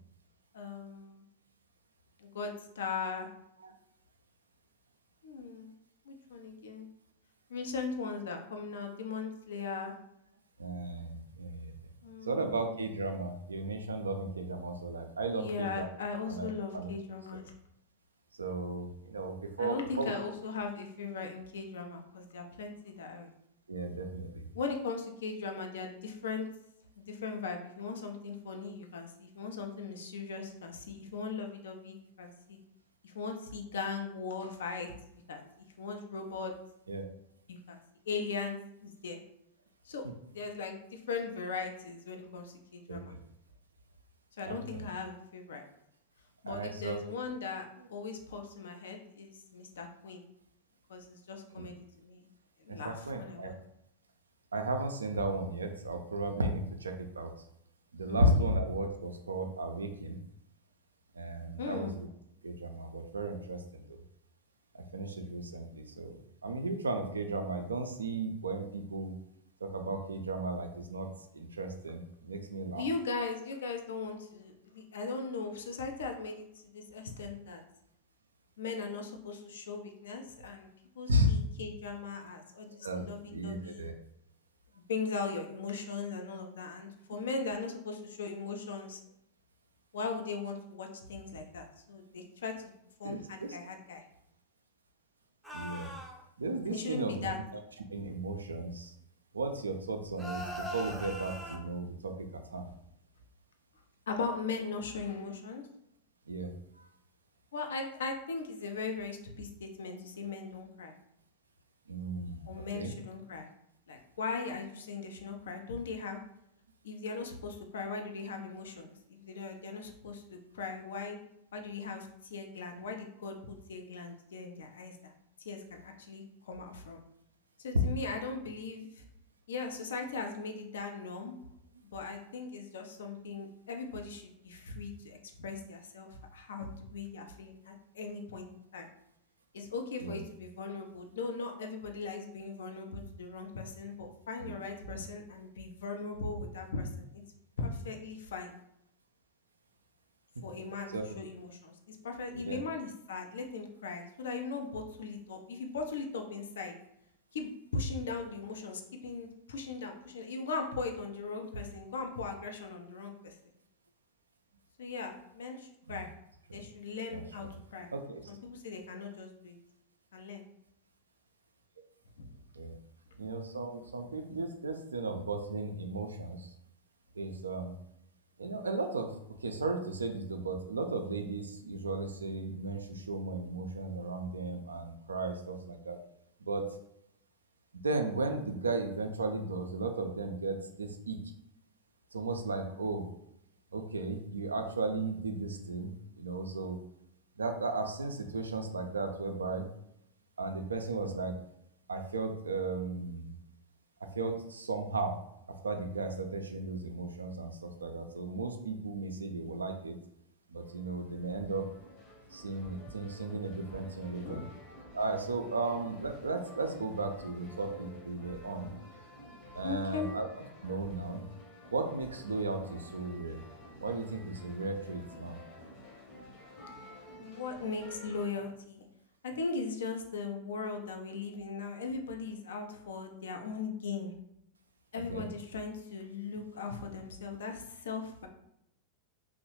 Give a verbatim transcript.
Um, God Star. Hmm, which one again? Recent ones that are coming out: Demon Slayer. Uh, yeah, yeah, yeah. So what about K Mm, drama? You mentioned loving K drama, so like I love K yeah, drama. I I also love love K so dramas. so you know I before don't think I before also have a favorite in K drama because there are plenty that are. yeah, definitely. When it comes to K drama, there are different different vibe. If you want something funny, you can see. If you want something mysterious, you can see. If you want lovey dovey, you can see. If you want to see gang war fight, you can see. If you want robots, Yeah, you can see. Aliens is there. So there's like different varieties when it comes to K drama. definitely. So I don't think I Absolutely. have a favorite. All But right, if there's so one that always pops in my head is Mister Queen because it's just comedy to me. I mister laugh Queen, I, whenever. I haven't seen that one yet. I'll probably need to check it out. The last one I watched was called Awaken, and that was a Mm. K drama, but very interesting though. I finished it recently, so I'm a huge fan of K drama. I don't see when people talk about K drama like it's not interesting. It makes me laugh. You guys, you guys don't want to. the- I don't know. Society has made it to this extent that men are not supposed to show weakness, and people see K drama as all this Uh, lovey dovey, yeah, brings out your emotions and all of that. And for men that are not supposed to show emotions, why would they want to watch things like that? So they try to form this hard guy, this hard guy, yeah. This and it this thing shouldn't be of that. not showing emotions. What's your thoughts on it before we get back to you know the topic at hand? About men not showing emotions. Yeah, Well, I I think it's a very very stupid statement to say men don't cry mm, or men okay. shouldn't cry. Like, why are you saying they should not cry? Don't they have? If they are not supposed to cry, why do they have emotions? If they don't, they are not supposed to cry. Why why do they have tear gland? Why did God put tear glands there in their eyes that tears can actually come out from? So to me, I don't believe. Yeah, society has made it that norm, but I think it's just something everybody should be free to express themselves how the way they are feeling at any point in time. It's okay for you to be vulnerable. Though not everybody likes being vulnerable to the wrong person, but find your right person and be vulnerable with that person. It's perfectly fine for a man to So show emotions. It's perfect. If a yeah, man is sad, let him cry so that you not bottle it up. If you bottle it up inside, keep pushing down the emotions, keeping pushing down, pushing. You go and pour it on the wrong person. Go and pour aggression on the wrong person. So yeah, men should cry. that's true. They should learn That's how true. to cry. Okay. Some people say they cannot just do it. Can learn. Yeah. You know, some some people this this thing of bottling emotions is um you know a lot of okay sorry to say this though but a lot of ladies usually say men should show more emotions around them and cry stuff like that. But then when the guy eventually does, a lot of them gets this ick. It's almost like, oh, okay, you actually did this thing, you know. So that, that I've seen situations like that whereby and the person was like, I felt um I felt somehow after the guy started showing those emotions and stuff like that. So most people may say they will like it, but you know, they may end up seeing things singing a different thing later. Alright, so um let, let's let's go back to the topic we were on. Okay. And I want to know now, what makes loyalty so rare? Why do you think it's a rare trait now? What makes loyalty? I think it's just the world that we live in now. Everybody is out for their own gain. Okay. Everybody's trying to look out for themselves. That's self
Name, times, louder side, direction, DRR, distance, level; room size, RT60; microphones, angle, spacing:
voice 1, 0.5-1.2 2.2-3.3 5.2-5.8 6.1-6.9 7.5-9.9 12.0-12.7 15.3-17.4 19.6-23.3 24.5-26.5 27.0-32.6 33.0-34.9 35.3-35.5 35.8-36.5 37.5-37.8 38.1-39.2 39.8-40.0 40.3-43.2 44.4-45.6 46.4-50.3 50.9-52.3 52.6-53.5 58.1-58.2 61.6-61.9 72.7-77.6 78.6-80.7 81.0-83.8 84.7-89.0 89.9-92.6 93.0-94.0 96.7-97.4 104.1-105.7 107.5-110.9 112.5-113.5 113.9-116.2 116.8-121.2 121.5-125.1 125.5-127.0 127.6-129.0 129.5-131.4 131.9-138.9 139.5-147.2 147.6-148.6 150.4-156.7 157.3-163.3 164.8-166.1 166.5-167.9 168.3-169.6 170.1-170.4 172.2-172.4 214.1-214.5 219.6-220.1 227.2-228.9 229.2-234.1 234.9-238.3, left 4 dB, 65° left, 4 dB, 0.4 m, -39 dB
voice 2, 10.6-11.7 12.2-15.9 16.2-16.5 16.7-16.9 18.3-20.1 23.7-24.4 36.9-37.0 42.9-43.2 44.5-44.9 46.4-47.0 51.6-51.7 52.7-53.5 54.5-57.3 57.9-60.2 61.1-62.1 62.4-64.0 64.7-69.1 69.6-71.1 71.3-72.8 81.1-81.3 82.8-83.0 83.3-83.9 93.0-93.6 95.5-95.9 96.4-97.3 97.9-98.9 99.3-102.7 105.1-105.3 106.3-106.9 111.9-112.9 140.0-140.2 144.4-144.5 150.4-150.5 150.9-151.1 152.3-152.6 165.9-166.0 166.5-166.6 167.1-167.5 167.9-168.3 172.5-172.7 173.2-176.5 177.2-177.7 178.4-179.1 179.4-186.0 186.4-186.6 187.8-191.2 192.1-193.1 193.7-196.8 197.4-199.7 200.4-201.3 201.9-203.3 204.1-205.1 205.6-210.0 210.5-211.7 212.3-214.4 214.9-218.7 219.6-220.3 220.6-221.2 221.7-223.4 223.8-225.4 235.1-235.3, right 2 dB, 75° right, 6 dB, 0.4 m, -35 dB
sound 1, 95.4-96.2 100.2-101.6, equal, ahead, 0.5 m, -41 dB
london-tunnel-by-festival-hall-south-bank, 210.6-228.2, equal, 35° left, 0.8 m, -51 dB
3.0 x 2.1 x 3.0 m, 0.77 s
figure-of-eight pair, 90°, 0 cm